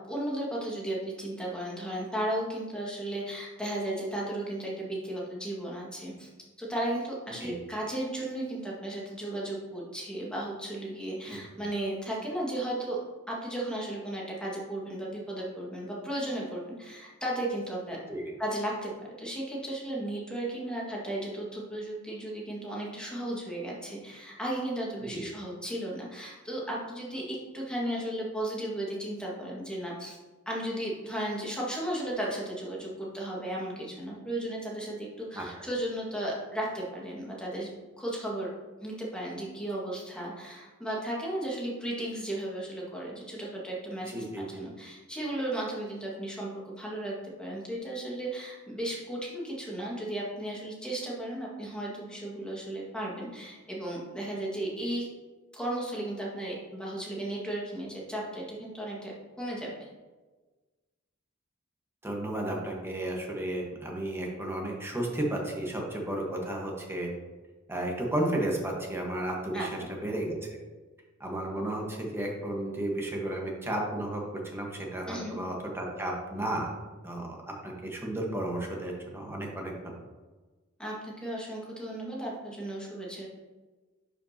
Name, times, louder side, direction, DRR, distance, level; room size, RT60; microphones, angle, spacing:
voice 1, 0.1-6.3 6.6-13.0 13.3-18.0 18.4-18.9 19.2-30.2 30.5-37.7 38.0-38.5 38.8-55.1 55.5-59.9 69.5-69.9 75.1-75.4 80.8-83.3, right 1 dB, 5° left, -4 dB, 1.8 m, -35 dB
voice 2, 44.1-44.6 62.0-67.1 67.7-69.7 70.0-70.6 71.2-74.2 74.5-76.7 77.0-77.4 77.6-79.9, right 1 dB, 10° right, -1 dB, 1.3 m, -33 dB
11.0 x 5.2 x 2.9 m, 1.3 s
head